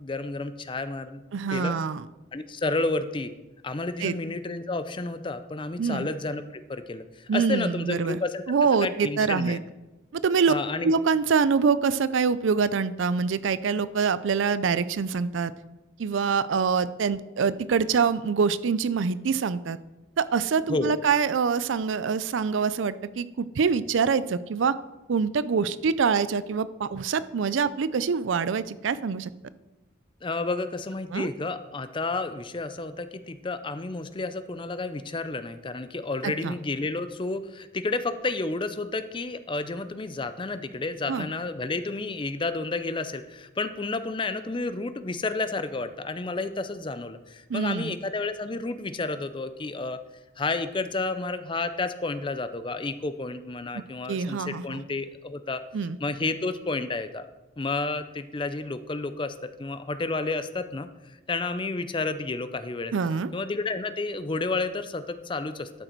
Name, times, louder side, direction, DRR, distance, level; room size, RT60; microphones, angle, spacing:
voice 1, 0.0-1.2 1.5-1.7 2.3-3.3 3.6-8.6 8.8-9.6 10.5-10.9 20.7-21.0 30.2-50.0 50.4-55.6 56.0-57.3 57.6-62.9 63.3-65.7, left 3 dB, 25° left, 11 dB, 0.5 m, -31 dB
voice 2, 1.3-2.1 4.0-4.2 5.8-6.1 7.3-8.2 8.5-9.6 10.1-10.5 10.8-15.5 16.0-19.8 20.2-24.8 25.1-29.3 31.1-31.3 36.2-36.5 41.1-41.3 47.5-47.9 54.1-54.8 55.7-56.0 62.9-63.3, right 5 dB, 80° right, 16 dB, 0.4 m, -25 dB
12.0 x 6.5 x 4.5 m, 1.1 s
head